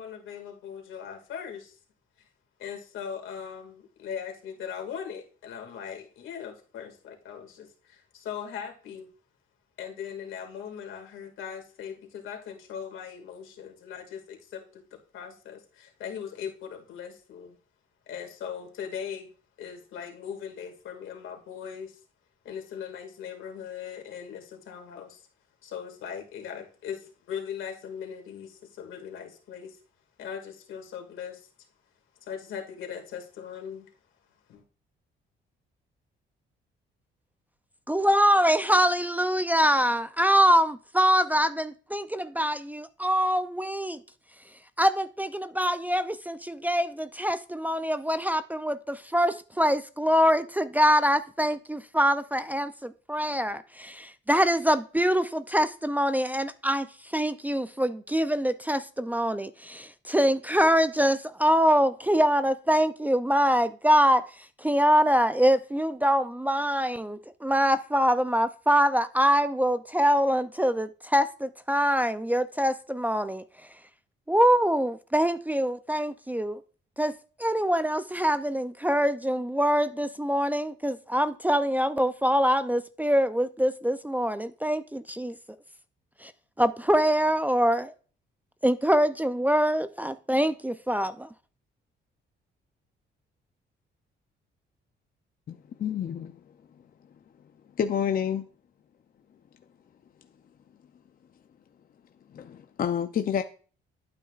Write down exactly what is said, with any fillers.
Available July first. And so um, they asked me that I want it. And I'm like, yeah, of course. Like, I was just so happy. And then in that moment, I heard God say, because I control my emotions and I just accepted the process, that he was able to bless me. And so today is like moving day for me and my boys. And it's in a nice neighborhood and it's a townhouse. So it's like, it got, it's really nice amenities. It's a really nice place. And I just feel so blessed. So I just had to get that testimony. Glory, hallelujah. Um, Father, I've been thinking about you all week. I've been thinking about you ever since you gave the testimony of what happened with the first place. Glory to God. I thank you, Father, for answered prayer. That is a beautiful testimony, and I thank you for giving the testimony to encourage us. Oh, Kiana, thank you. My God. Kiana, if you don't mind, my Father, my Father, I will tell until the test of time your testimony. Woo, thank you, thank you. Does anyone else have an encouraging word this morning? Because I'm telling you, I'm going to fall out in the spirit with this this morning. Thank you, Jesus. A prayer or encouraging word, I thank you, Father. Good morning. Um, can you guys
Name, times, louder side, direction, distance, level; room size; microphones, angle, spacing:
voice 1, 0.0-1.8 2.6-9.1 9.8-17.6 18.1-19.3 19.6-22.0 22.4-25.2 25.6-29.8 30.2-31.5 32.2-33.9 34.5-34.6, left 8 dB, 80° left, 2.2 m, -39 dB
voice 2, 37.9-44.0 44.8-56.9 57.1-64.2 64.6-73.4 74.3-76.6 77.0-77.1 77.4-85.3 86.2-86.3 86.6-87.9 88.6-91.3, equal, 10° right, 0.5 m, -24 dB
voice 3, 95.5-96.4 97.8-98.4 102.3-103.4, left 8 dB, 45° left, 0.6 m, -29 dB
11.5 x 8.6 x 2.5 m
cardioid pair, 90°, 20 cm